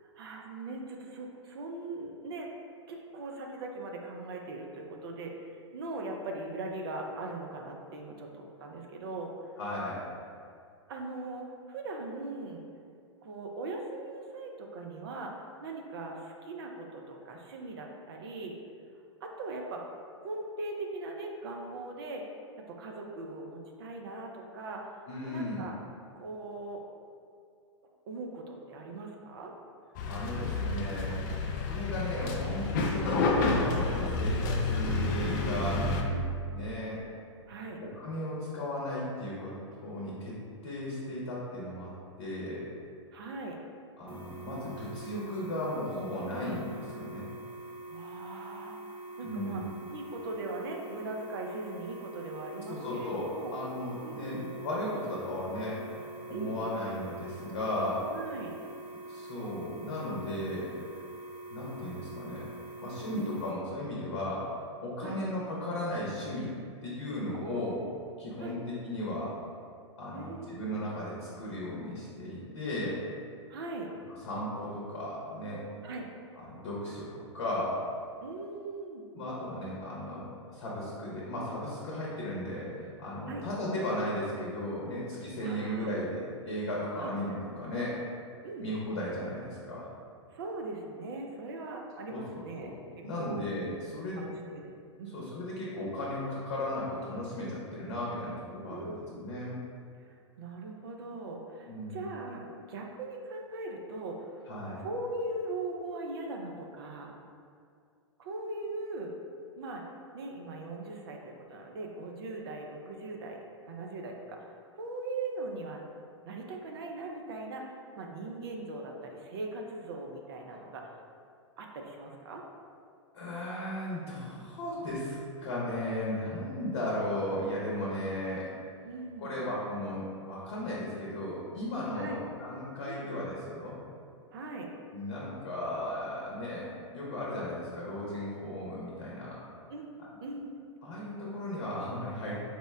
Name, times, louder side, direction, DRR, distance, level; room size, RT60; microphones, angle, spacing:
voice 1, 0.0-2.5 2.9-9.5 10.9-12.6 13.2-18.6 19.2-19.9 20.2-22.2 22.7-24.9 25.2-25.7 26.1-26.8 28.1-29.5 36.1-36.3 37.5-37.8 43.1-43.6 47.9-48.8 49.2-49.6 49.9-53.5 54.0-54.5 56.3-56.6 58.1-58.5 63.1-63.4 65.0-65.2 67.3-67.9 68.4-68.6 70.1-70.7 73.5-73.9 75.8-76.1 78.2-79.0 83.3-83.4 85.4-85.9 87.0-87.1 88.4-88.7 90.3-92.7 93.2-93.4 94.2-94.7 95.0-95.2 98.7-99.3 100.0-104.5 104.8-107.2 108.2-109.1 109.6-109.8 110.1-113.4 113.7-115.8 116.2-120.9 121.6-122.4 128.8-129.4 132.0-132.2 132.8-133.1 134.3-134.7 139.7-139.9 140.2-140.5, right 2 dB, 50° right, 1 dB, 0.5 m, -40 dB
voice 2, 9.6-10.0 25.1-25.7 30.1-31.2 31.5-35.9 36.5-37.0 37.8-40.4 40.6-41.9 42.2-42.7 44.0-47.3 49.2-49.7 52.7-58.1 59.1-60.8 61.5-62.5 62.8-66.5 66.8-67.8 68.2-69.4 70.0-73.0 74.2-75.6 76.4-77.8 79.1-88.0 88.6-89.9 92.1-92.7 93.0-94.3 95.1-99.5 101.7-102.0 104.5-104.8 123.1-125.2 125.4-128.5 129.2-133.8 134.9-139.4 140.8-142.4, left 1 dB, 55° left, -5 dB, 0.8 m, -36 dB
sound 1, 29.9-36.0, left 3 dB, 40° left, 0.4 m, -30 dB
sound 2, 44.1-63.5, right 1 dB, 10° right, 0.8 m, -45 dB
4.3 x 2.1 x 3.3 m, 2.3 s
figure-of-eight pair, 105°, 16 cm